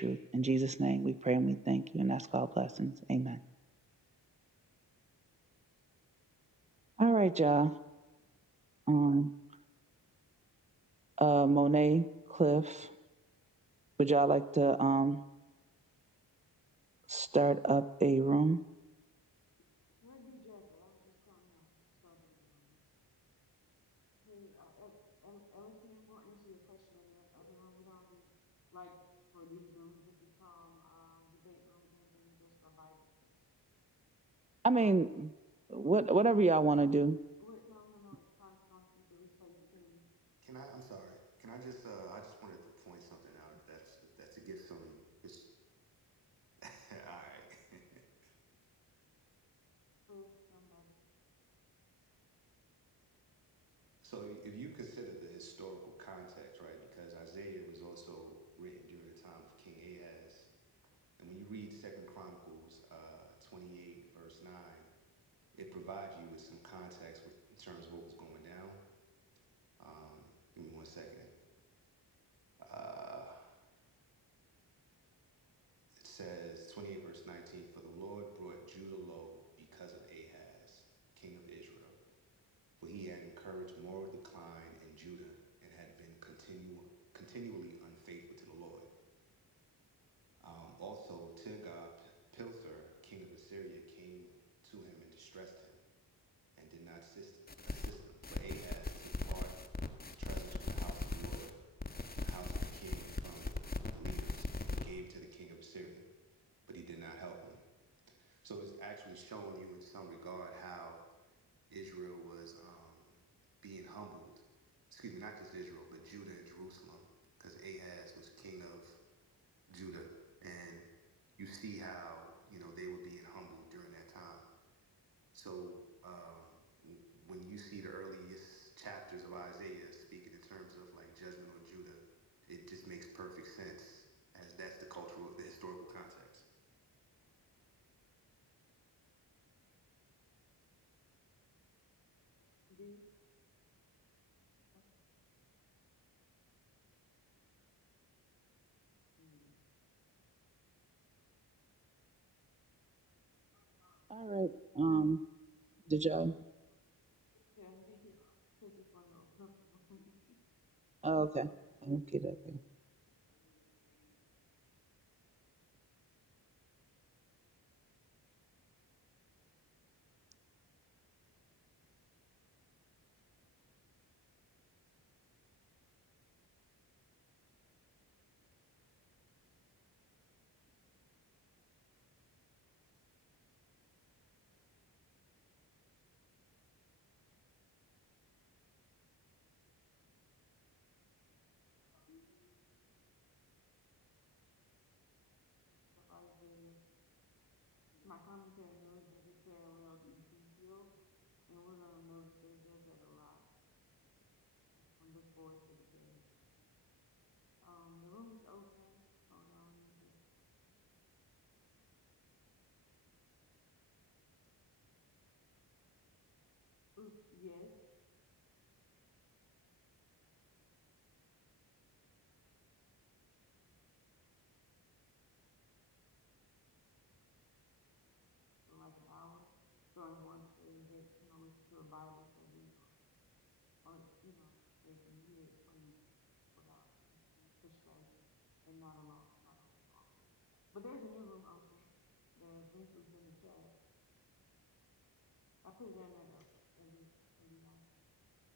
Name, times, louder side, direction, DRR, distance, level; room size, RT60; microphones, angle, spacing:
voice 1, 0.0-3.4 7.0-7.7 8.9-9.3 11.2-12.9 14.0-15.2 17.1-18.6 34.6-35.3 35.7-37.1 154.1-155.2 155.9-156.3 161.0-161.5 161.8-162.6, right 3 dB, 15° right, 15 dB, 0.7 m, -29 dB
voice 2, 20.0-22.8 24.2-28.3 28.7-29.0 29.3-33.3 34.8-35.0 37.4-40.1 50.1-51.0 142.4-143.0 144.7-144.8 149.2-149.6 153.5-154.0 155.8-155.9 157.5-158.3 158.6-160.4 161.4-161.8 163.3-164.2 191.9-192.6 196.0-196.8 197.9-200.9 201.5-203.4 205.0-206.3 207.6-209.0 209.3-210.2 217.0-217.7 228.7-229.5 230.0-232.9 233.8-234.5 234.8-236.0 236.6-238.3 238.7-240.1 240.7-242.0 242.4-243.7 245.6-247.1 247.3-247.9, left 3 dB, 45° left, 4 dB, 3.8 m, -58 dB
voice 3, 40.4-45.5 46.6-48.3 54.0-60.5 61.2-64.9 65.5-68.8 69.8-71.3 72.6-73.6 75.9-80.8 81.2-82.0 82.8-86.9 87.1-88.9 90.4-94.4 94.6-95.8 96.6-99.5 100.0-101.6 102.1-103.6 103.9-106.1 106.7-107.6 108.1-111.0 111.7-113.2 113.6-114.4 114.9-117.1 117.4-119.0 119.7-120.1 120.4-120.9 121.4-124.5 125.3-132.0 132.5-134.0 134.3-136.4, right 4 dB, 60° right, 2 dB, 3.5 m, -50 dB
sound 1, 97.5-97.9 98.2-101.5 101.8-104.8, left 3 dB, 20° left, 1.7 m, -40 dB
29.0 x 13.5 x 8.3 m, 1.2 s
wide cardioid pair, 155°, 41 cm